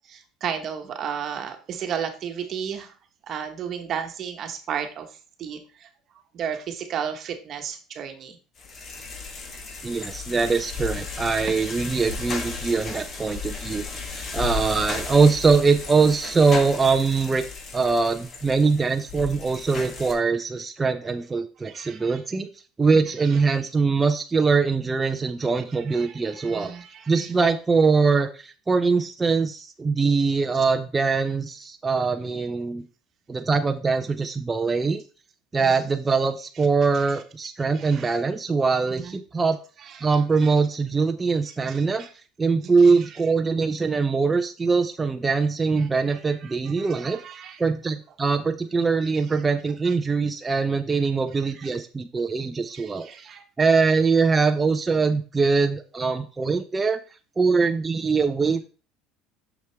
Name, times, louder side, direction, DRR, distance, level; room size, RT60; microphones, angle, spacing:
voice 1, 0.1-2.9 3.3-5.1 5.4-5.9 6.3-8.4 21.6-22.2 22.9-23.4 25.7-27.4 35.6-35.9 36.9-37.0 37.7-38.2 38.9-39.2 39.8-40.5 41.7-42.1 42.6-42.9 45.8-47.6 49.8-49.9 51.5-51.8 52.7-53.4, right 8 dB, 40° right, 5 dB, 1.2 m, -34 dB
sound 1, 8.6-20.1, left 4 dB, 35° left, 1.3 m, -35 dB
voice 2, 9.8-17.4 17.7-22.5 22.8-26.7 27.1-32.8 33.3-35.0 35.5-39.6 40.0-42.1 42.4-47.2 47.6-53.1 53.6-57.0 57.4-58.7, right 4 dB, 15° right, 7 dB, 0.4 m, -22 dB
6.3 x 6.0 x 3.4 m, 0.37 s
cardioid pair, 125°, 0 cm